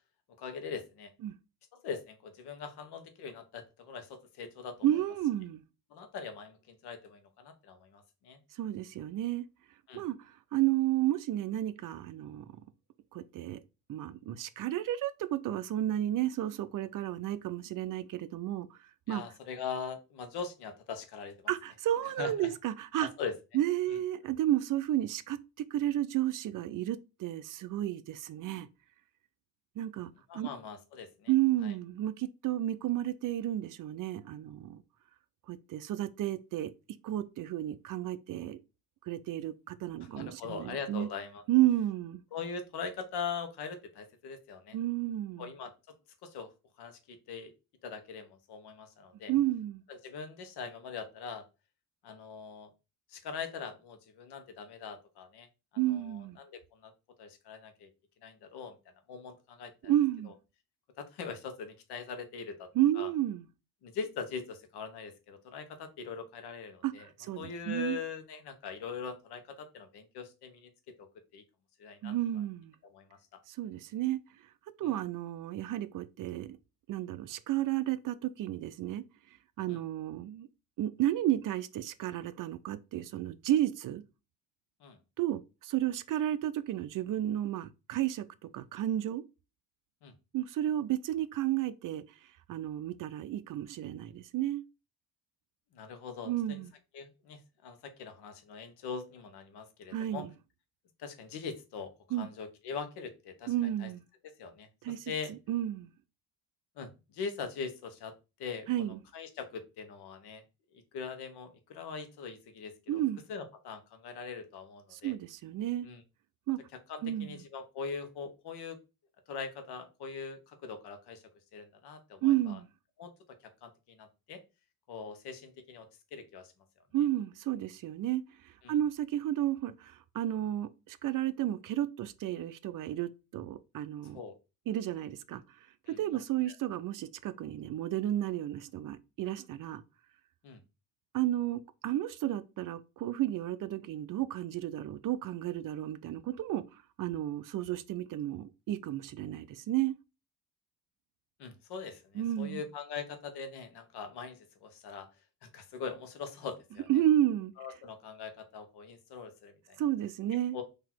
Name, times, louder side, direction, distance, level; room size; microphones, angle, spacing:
voice 1, 0.4-1.1 1.7-4.9 5.9-8.4 9.9-10.0 19.1-21.5 22.2-22.5 23.0-23.3 30.3-31.3 31.6-31.7 40.1-41.4 42.3-44.8 45.4-46.0 46.2-46.5 46.8-47.5 47.8-49.3 49.9-51.5 52.0-52.7 53.1-55.5 55.9-56.9 57.2-57.9 58.2-58.8 59.1-59.9 61.0-63.1 63.8-67.1 67.4-70.7 71.0-71.1 71.3-71.4 71.8-72.1 72.9-73.4 74.8-74.9 79.7-79.8 84.8-85.0 90.0-90.1 95.7-96.6 96.9-100.2 101.0-103.9 104.4-105.3 106.8-108.1 108.4-110.4 110.9-113.0 113.3-115.1 115.8-116.0 116.9-118.8 119.3-121.2 121.5-122.6 123.0-123.1 123.6-124.4 124.9-126.5 128.6-128.7 134.1-134.4 135.9-136.2 136.5-136.6 140.4-140.6 151.4-155.1 155.4-156.9 157.6-159.8 160.5-160.6, left 5 dB, 70° left, 1.1 m, -42 dB
voice 2, 4.8-5.6 8.6-9.4 9.9-12.5 13.1-13.6 13.9-18.8 19.1-19.2 21.5-23.1 23.5-28.7 29.8-30.5 31.3-34.8 35.5-36.7 37.0-38.6 39.0-41.1 41.5-42.2 44.7-45.5 49.3-49.8 55.8-56.4 59.8-60.3 62.7-63.4 66.8-68.0 72.0-72.7 73.5-74.2 74.8-76.6 76.9-79.0 79.6-80.5 80.8-84.0 85.2-88.2 88.5-89.2 90.3-92.0 92.5-94.6 96.3-96.7 99.9-100.3 102.1-102.3 103.5-104.0 104.8-105.1 105.5-105.9 108.7-109.0 112.9-113.2 114.9-115.9 116.5-116.6 117.0-117.4 122.2-122.7 126.9-134.2 134.7-135.4 136.0-139.8 141.1-146.6 147.0-150.0 152.2-152.6 156.9-157.5 159.8-160.6, right 13 dB, 50° right, 0.5 m, -32 dB
3.9 x 2.9 x 4.4 m
cardioid pair, 85°, 41 cm